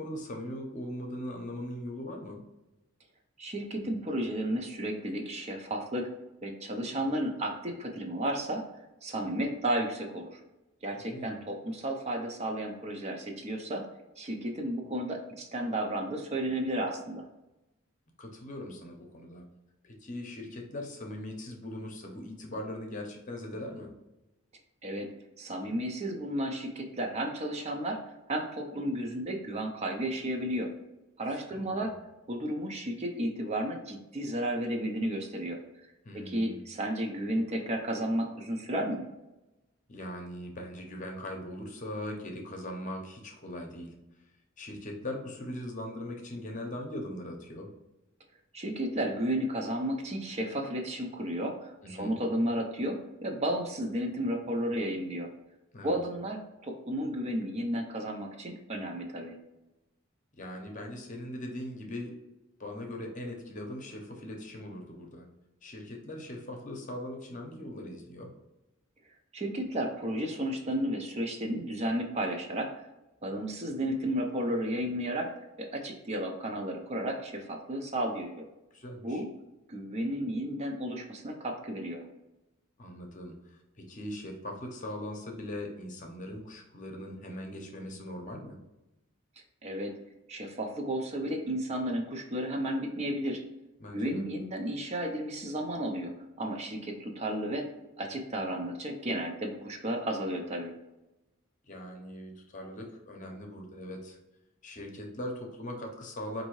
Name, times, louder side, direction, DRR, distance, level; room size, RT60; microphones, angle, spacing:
voice 1, 0.0-2.4 11.0-11.4 18.2-19.4 19.8-23.9 31.5-31.9 36.0-36.6 39.9-43.9 44.6-47.7 51.8-52.2 55.7-56.0 60.4-62.2 62.6-65.2 65.6-68.3 78.7-79.2 82.8-88.6 93.8-94.2 101.6-104.2 104.6-106.4, left 1 dB, 35° left, 1 dB, 0.7 m, -40 dB
voice 2, 3.4-6.1 6.4-8.6 9.0-10.4 10.8-13.9 14.2-17.3 24.8-28.0 28.3-30.7 31.2-31.9 32.3-35.6 36.1-39.1 48.5-55.3 55.8-59.3 69.3-72.9 73.2-75.3 75.6-78.4 79.0-79.3 79.7-82.0 89.6-89.9 90.3-93.4 93.9-96.1 96.4-97.7 98.0-100.7, right 1 dB, 30° right, 3 dB, 0.5 m, -33 dB
4.5 x 2.6 x 3.0 m, 0.97 s
head